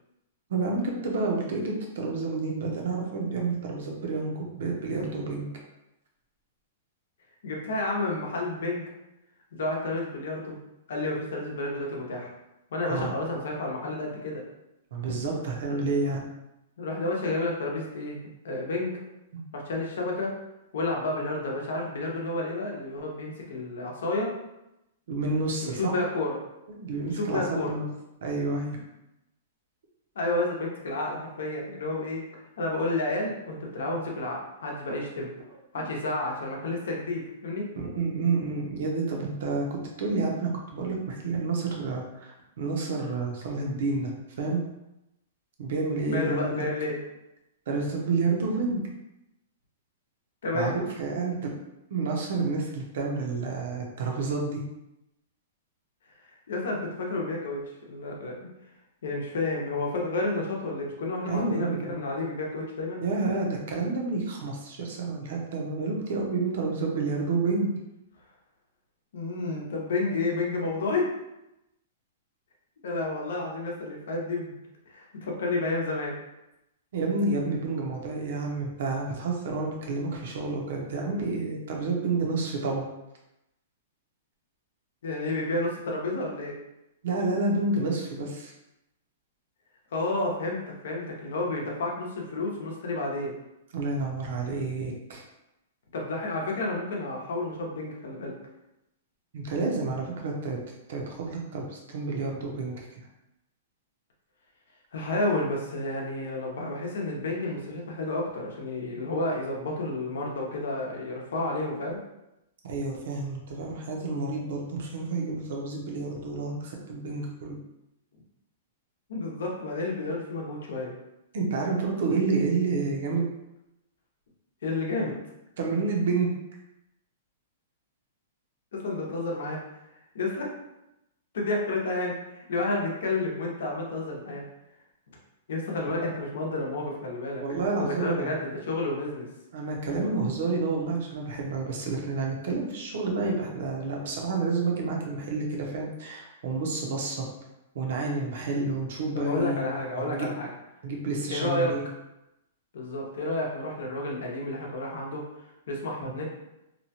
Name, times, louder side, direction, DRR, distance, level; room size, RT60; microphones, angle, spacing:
voice 1, 0.5-5.5 12.9-13.1 14.9-16.2 19.3-19.4 25.1-25.9 26.7-27.9 28.2-28.8 34.9-35.1 37.8-44.1 44.4-44.6 45.6-46.6 47.7-48.8 50.5-51.5 51.9-54.6 61.3-62.0 63.0-67.7 76.9-82.9 87.0-88.5 93.7-95.2 99.3-100.6 100.9-102.8 112.6-117.6 121.3-123.3 125.0-125.1 125.6-126.3 137.4-138.4 139.5-147.3 147.7-149.7 150.0-150.3 150.8-151.8, right 3 dB, 60° right, 0 dB, 0.7 m, -29 dB
voice 2, 7.4-8.8 9.5-10.6 10.9-12.3 12.7-14.4 16.8-19.0 19.5-20.4 20.7-24.3 25.6-26.4 27.0-27.8 30.1-32.2 32.6-35.3 35.7-37.7 41.8-41.9 46.0-47.0 50.4-50.7 56.5-57.6 57.9-58.5 59.0-63.0 69.1-71.1 72.8-74.5 74.9-76.1 85.0-86.6 89.9-93.3 95.9-98.3 104.9-112.0 119.1-120.9 124.6-125.1 128.7-129.6 130.1-130.5 131.3-134.4 135.5-137.4 137.8-139.3 149.1-150.5 151.3-151.8 152.7-155.2 155.7-156.3, left 2 dB, 70° left, -1 dB, 0.8 m, -30 dB
2.8 x 2.2 x 2.8 m, 0.90 s
hypercardioid pair, 170°, 0 cm